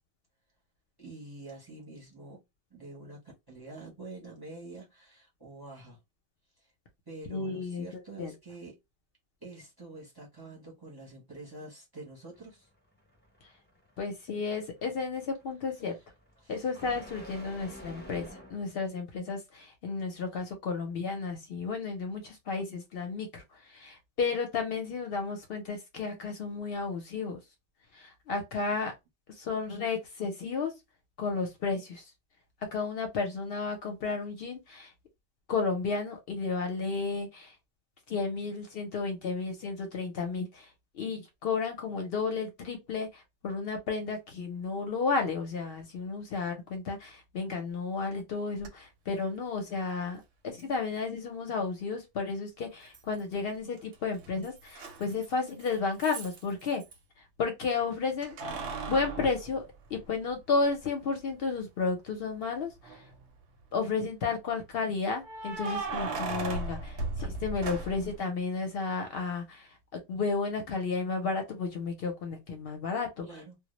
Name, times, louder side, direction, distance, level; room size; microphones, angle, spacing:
voice 1, 1.0-2.4 2.7-3.2 3.5-6.0 7.1-8.7 9.4-12.7 15.8-15.9 16.4-16.7 28.8-28.9 73.2-73.6, right 2 dB, 25° right, 0.7 m, -46 dB
voice 2, 7.3-7.9 8.2-8.3 14.0-16.0 16.5-27.4 27.9-28.9 29.3-30.7 31.2-32.0 32.7-34.9 35.5-37.5 38.1-40.7 40.9-56.8 57.2-58.4 58.9-63.0 63.7-73.3, left 4 dB, 65° left, 0.7 m, -33 dB
sound 1, 12.3-18.8, equal, 15° left, 0.4 m, -50 dB
Keys jangling, 48.6-48.7 50.6-50.7 52.9-53.5 53.8-57.0 58.2-60.3 60.8-60.9 62.7-63.3 65.2-68.2, right 3 dB, 80° right, 0.9 m, -37 dB
2.1 x 2.0 x 2.9 m
omnidirectional pair, 1.2 m